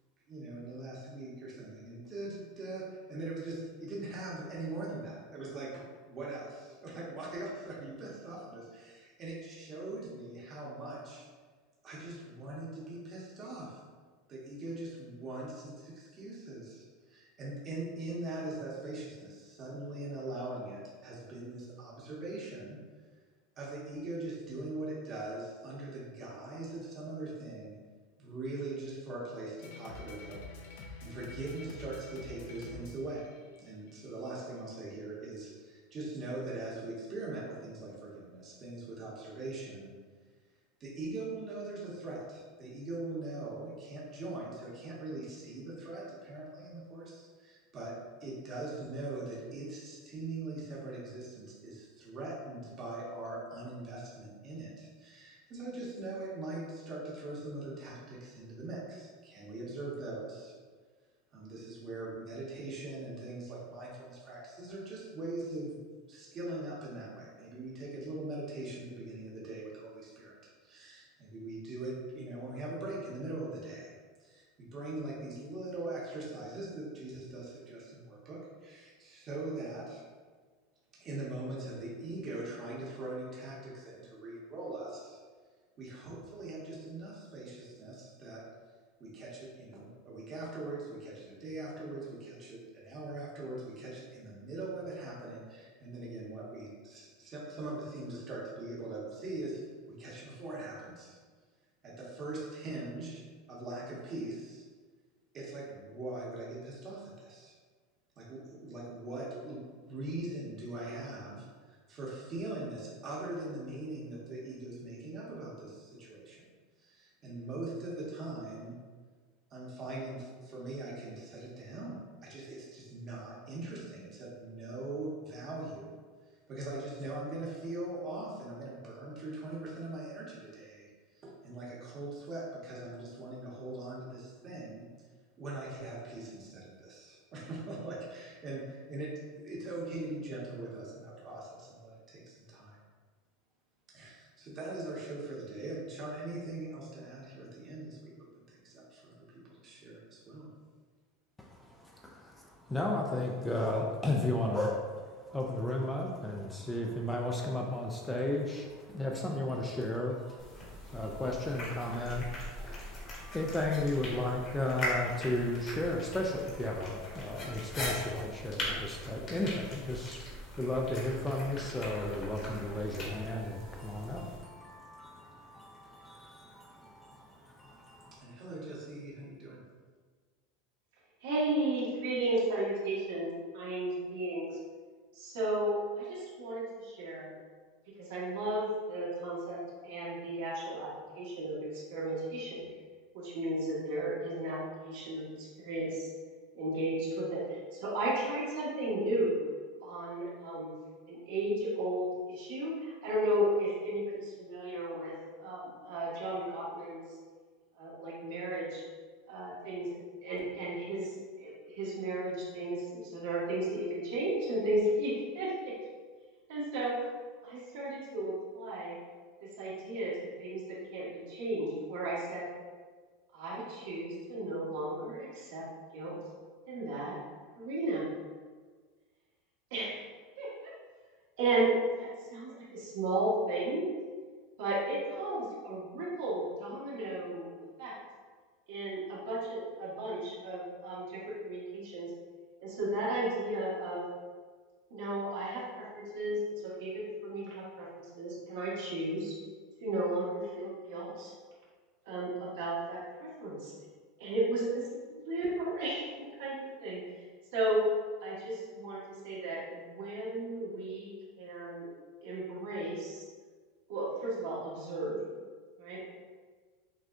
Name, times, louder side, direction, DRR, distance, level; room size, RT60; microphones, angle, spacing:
voice 1, 0.3-11.3 11.8-13.8 14.3-22.8 23.6-27.8 28.2-30.4 30.7-33.3 33.6-40.0 40.8-60.5 61.3-65.7 66.1-73.9 74.2-80.0 81.0-85.2 85.8-88.5 89.0-99.6 99.9-101.2 101.8-103.2 103.5-104.6 105.3-107.5 108.2-111.5 111.9-116.5 116.8-118.7 119.5-126.0 126.5-130.9 131.1-134.8 135.4-142.8 143.9-149.1 149.6-150.5 178.2-179.6, right 2 dB, 25° right, -5 dB, 1.0 m, -41 dB
sound 1, 29.6-34.1, left 3 dB, 65° left, 0.5 m, -47 dB
voice 2, 151.8-154.8 155.3-160.4 160.8-178.2, left 1 dB, 5° left, -1 dB, 0.3 m, -34 dB
sound 2, 160.4-174.4, left 1 dB, 30° left, 1.1 m, -41 dB
voice 3, 181.2-184.6 185.1-187.4 188.0-190.9 191.1-192.7 193.1-196.1 196.5-199.3 199.8-200.7 201.1-207.0 207.8-208.8 209.3-209.9 210.2-211.1 211.4-215.7 216.5-217.1 217.4-219.0 219.4-222.5 223.3-225.6 225.9-226.2 226.7-227.2 227.5-228.0 229.7-230.0 230.4-230.7 231.4-231.7 232.0-233.9 234.6-237.5 237.8-237.9 238.7-242.1 242.6-244.1 244.9-249.3 249.8-251.3 252.1-253.7 254.2-257.0 257.5-257.9 258.2-261.9 262.2-263.2 263.9-265.2 265.8-266.0, right 1 dB, 75° right, -6 dB, 1.4 m, -34 dB
6.2 x 2.3 x 2.5 m, 1.5 s
supercardioid pair, 160°, 0 cm